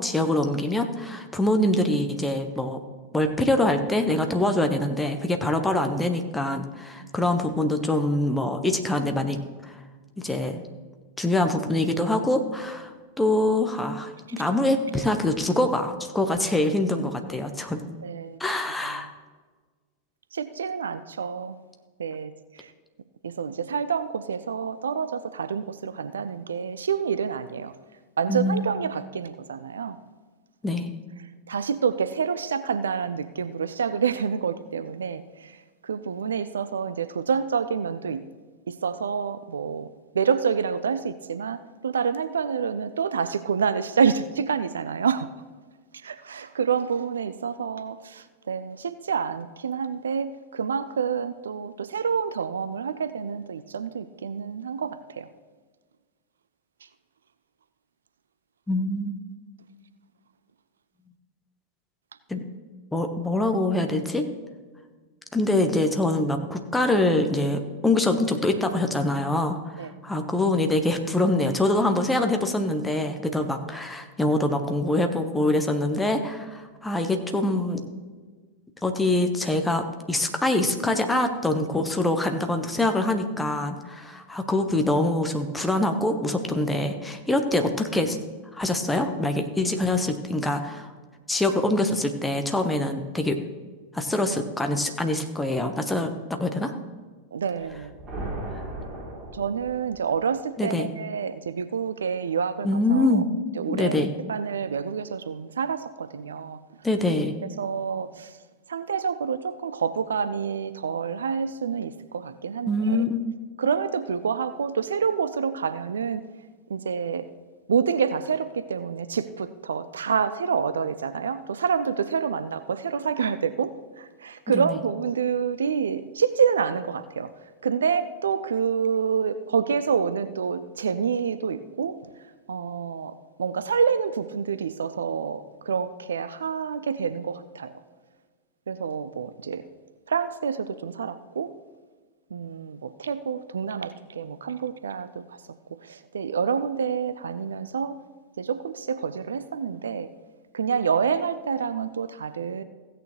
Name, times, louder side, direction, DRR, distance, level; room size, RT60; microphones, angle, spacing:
voice 1, 0.0-2.8 3.1-9.8 10.2-10.6 11.2-17.8 18.4-19.1 28.3-28.7 30.6-30.9 58.7-59.2 62.3-62.4 62.9-64.3 65.3-77.8 78.8-88.2 88.5-90.9 91.3-93.4 93.9-96.7 100.6-100.9 102.6-103.3 103.7-104.1 106.8-107.4 112.7-113.2 124.5-124.8, left 1 dB, 5° left, 5 dB, 1.1 m, -24 dB
voice 2, 18.0-18.4 18.8-19.0 20.3-21.6 22.0-22.7 23.2-27.7 28.2-30.0 31.5-35.6 35.8-38.2 38.7-39.9 40.1-45.3 46.0-55.3 69.8-69.9 97.3-97.9 99.3-103.2 103.6-106.6 107.6-108.4 108.7-113.0 113.6-116.3 116.7-117.3 117.7-127.3 127.6-132.0 132.5-137.8 138.7-139.6 140.1-141.5 142.3-145.4 145.7-148.0 148.4-150.1 150.5-152.6, right 6 dB, 70° right, 14 dB, 0.4 m, -27 dB
sound 1, 97.6-100.2, right 1 dB, 20° right, 3.1 m, -37 dB
16.0 x 8.9 x 3.1 m, 1.4 s
figure-of-eight pair, 90°, 0 cm